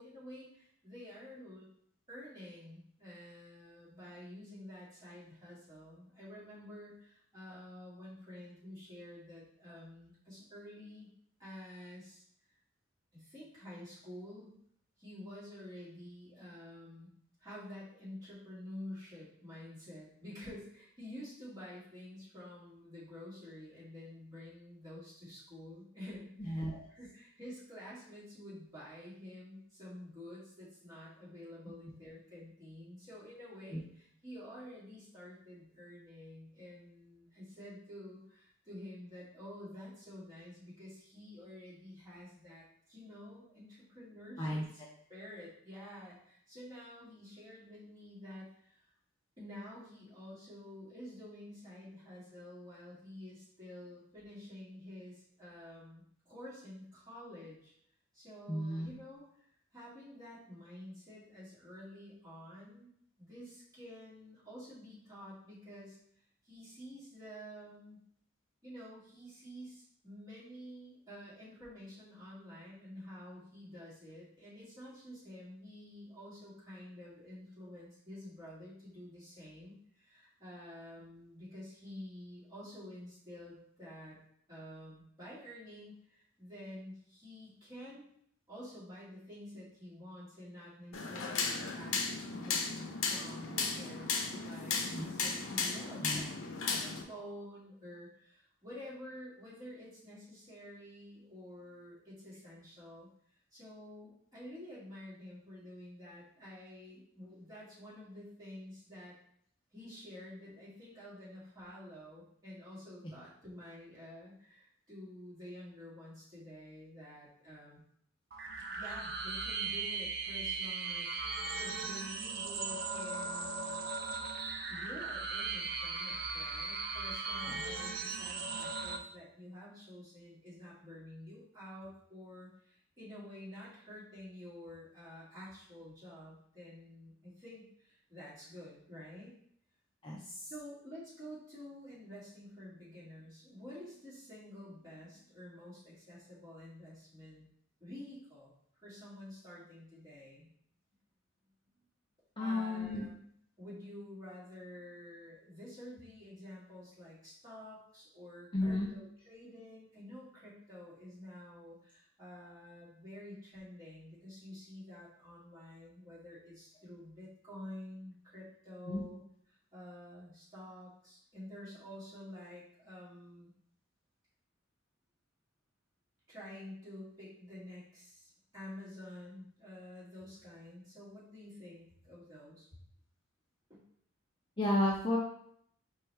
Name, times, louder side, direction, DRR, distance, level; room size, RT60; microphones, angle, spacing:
voice 1, 0.0-1.7 2.1-11.1 11.4-12.2 13.1-14.6 15.0-17.1 17.4-26.6 26.9-44.6 45.1-48.9 49.4-57.7 58.1-59.5 59.7-62.9 63.2-68.0 68.6-84.2 84.5-88.1 88.5-96.3 96.7-109.2 109.7-117.8 118.8-123.8 124.7-139.3 140.4-147.5 147.8-148.5 148.8-150.5 152.4-153.1 153.6-169.2 169.7-173.5 176.3-182.7 183.7-183.8, left 1 dB, 15° right, -9 dB, 1.9 m, -50 dB
voice 2, 26.4-26.8 33.7-33.8 44.4-44.6 58.5-58.9 94.9-95.0 96.0-96.2 127.4-127.6 140.0-140.5 152.4-153.1 158.5-158.9 168.8-169.0 184.6-185.2, left 1 dB, 25° left, -3 dB, 0.4 m, -33 dB
sound 1, 90.9-97.0, left 4 dB, 85° left, 0.6 m, -35 dB
sound 2, 118.3-129.0, right 4 dB, 50° right, 0.4 m, -38 dB
4.5 x 3.2 x 3.2 m, 0.67 s
head